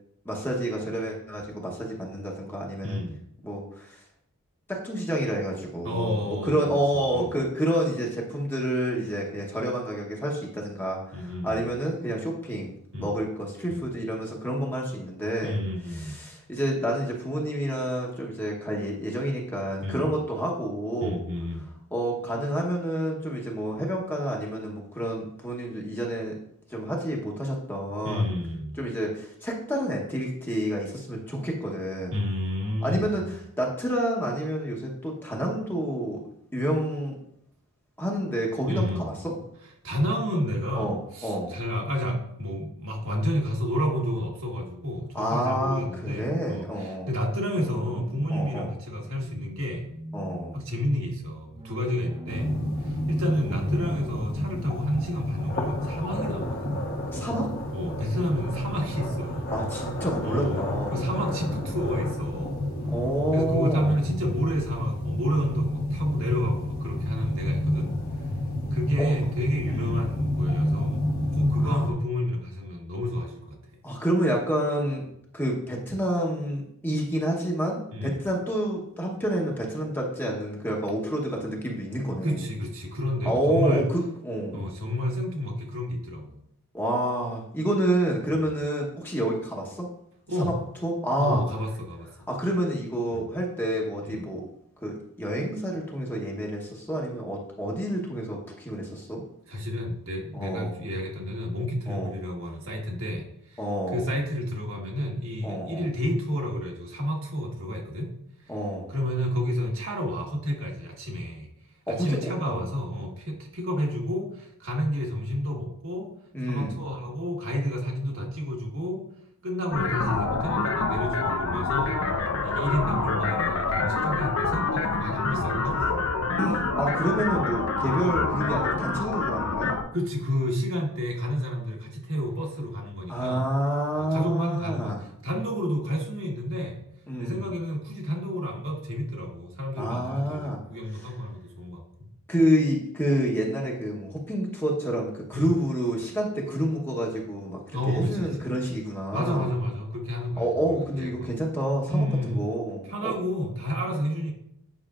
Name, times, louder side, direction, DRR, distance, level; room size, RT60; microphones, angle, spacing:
voice 1, 0.2-3.0 3.4-4.0 4.7-15.6 15.9-21.2 21.9-26.4 26.7-28.3 28.8-32.2 32.8-36.2 36.5-37.2 38.0-39.3 40.8-41.5 45.1-47.1 48.3-48.7 50.1-50.6 57.1-57.5 59.5-61.0 62.9-63.9 69.0-69.1 69.6-70.0 71.6-71.8 73.8-75.1 75.3-82.4 83.2-84.6 86.7-89.9 90.4-90.5 90.8-91.4 92.3-94.5 94.8-99.2 100.3-100.8 101.9-102.1 103.6-104.1 105.4-105.8 108.5-108.9 111.9-112.6 116.3-116.8 125.8-125.9 126.4-129.7 133.1-135.0 137.1-137.4 139.8-140.6 142.3-149.5 150.4-153.1, right 1 dB, 10° left, -2 dB, 1.0 m, -29 dB
voice 2, 2.8-3.2 5.8-7.4 11.1-11.7 12.9-13.1 13.7-13.8 15.4-16.2 19.8-20.1 21.0-21.7 28.0-28.8 32.1-33.3 38.7-39.1 39.8-49.9 50.5-52.5 52.8-56.8 57.7-59.5 60.2-60.6 60.9-62.6 63.3-67.9 68.7-71.0 71.3-73.6 77.9-78.2 82.2-83.8 84.5-86.4 88.3-88.5 90.3-90.6 91.2-92.1 93.1-93.2 94.0-94.3 99.5-103.6 103.9-108.1 108.4-108.5 108.9-111.5 111.9-116.1 116.4-119.1 119.4-122.0 122.4-125.8 129.9-133.4 133.9-136.8 137.2-142.1 145.3-145.5 147.7-148.3 149.1-151.3 151.9-152.5 152.8-154.3, equal, 65° right, 0 dB, 1.5 m, -30 dB
sound 1, 47.5-56.9 58.2-59.7 60.1-61.2 62.6-64.2, right 2 dB, 25° right, 0.6 m, -42 dB
sound 2, 52.3-71.9, left 1 dB, 45° left, 1.1 m, -29 dB
sound 3, 119.7-129.8, left 4 dB, 80° left, 0.7 m, -27 dB
8.8 x 5.8 x 2.5 m, 0.73 s
head